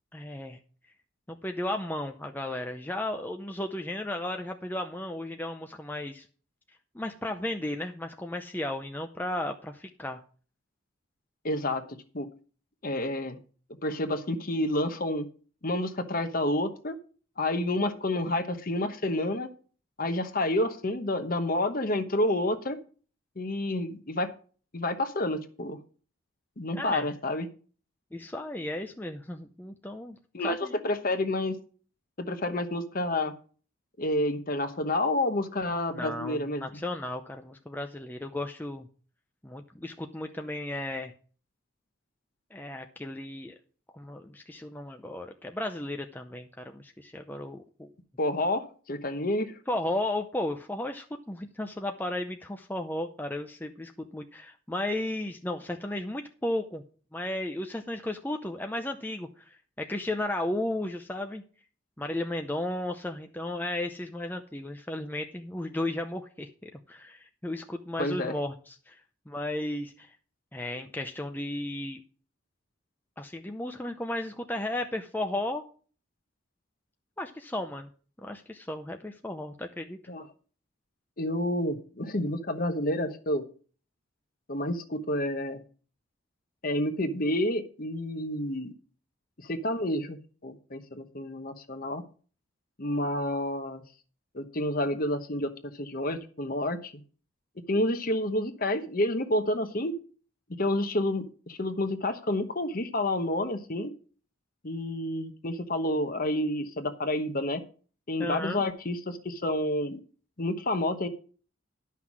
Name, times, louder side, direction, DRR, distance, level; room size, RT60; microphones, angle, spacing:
voice 1, 0.1-0.6 1.3-6.3 6.9-10.2 26.7-27.1 28.1-30.2 30.4-30.8 35.9-38.9 39.4-41.1 42.5-43.5 43.9-47.9 49.7-56.8 57.1-61.4 62.0-69.0 69.3-70.2 70.5-72.0 73.2-75.6 77.2-77.9 78.2-80.0 108.2-108.7, left 1 dB, 10° left, 4 dB, 0.6 m, -34 dB
voice 2, 11.4-11.8 12.1-12.3 12.8-13.4 13.8-15.3 15.6-17.0 17.4-19.5 20.0-22.8 23.4-24.3 24.7-25.8 26.6-27.5 30.3-30.6 30.8-31.6 32.2-33.3 34.0-36.7 48.2-49.6 68.0-68.4 80.1-80.3 81.2-83.4 84.5-85.6 86.6-88.7 89.4-92.0 92.8-93.8 94.3-96.9 97.7-100.0 100.6-103.9 104.6-107.6 108.1-110.0 110.4-111.1, left 1 dB, 45° left, 9 dB, 1.0 m, -29 dB
11.5 x 5.9 x 6.0 m, 0.40 s
head